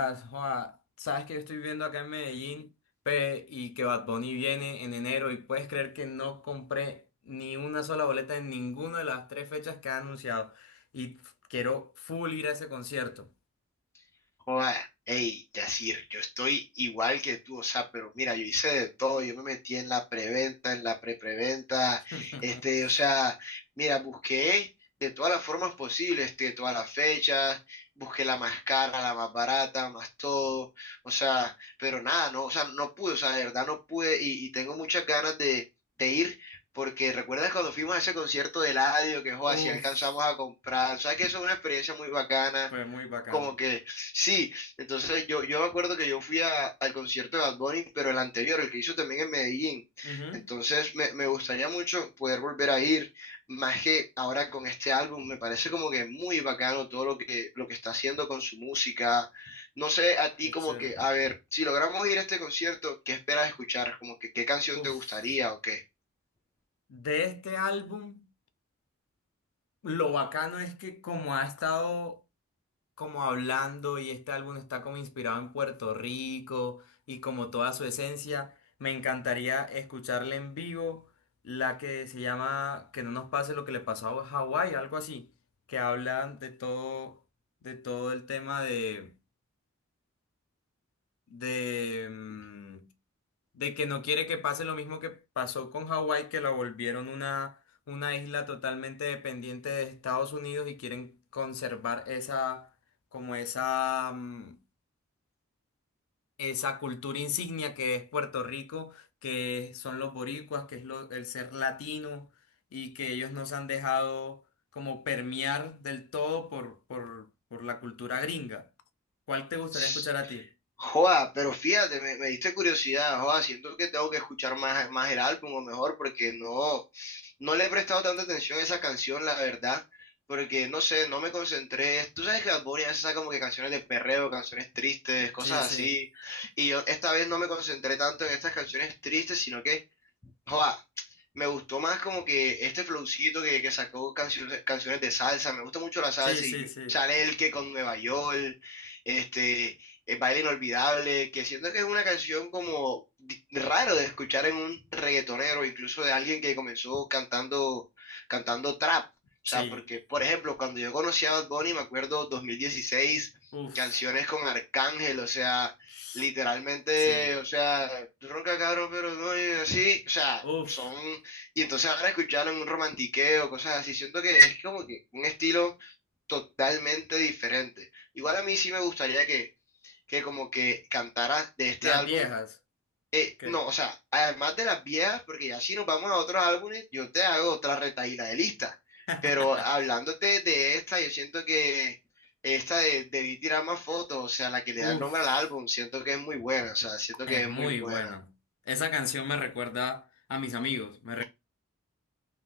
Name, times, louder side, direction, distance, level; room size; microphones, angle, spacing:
voice 1, 0.0-2.7 3.1-11.2 11.5-13.3 22.1-22.6 39.5-39.9 42.7-43.5 50.0-50.5 60.7-60.9 64.7-64.9 66.9-68.3 69.8-72.2 73.0-78.5 78.8-81.1 81.4-85.3 85.7-87.2 87.6-89.1 91.3-92.9 93.5-97.6 97.9-102.7 103.1-104.6 106.4-112.3 112.7-114.4 114.7-118.7 119.3-120.5 135.4-135.9 146.2-147.0 159.5-159.8 163.5-163.8 166.0-166.3 167.1-167.3 170.4-170.9 181.8-182.6 183.4-183.6 189.1-189.7 194.8-195.1 197.3-198.3 198.7-201.2, left 6 dB, 80° left, 0.4 m, -33 dB
voice 2, 14.5-24.7 25.0-35.6 36.0-42.7 43.3-65.8 119.7-120.1 120.8-139.8 140.5-140.8 141.4-146.5 146.9-159.1 159.4-163.3 163.7-175.9 176.3-179.5 179.8-182.2 183.1-192.0 192.4-198.1, left 3 dB, 10° left, 0.4 m, -29 dB
2.6 x 2.2 x 3.5 m
head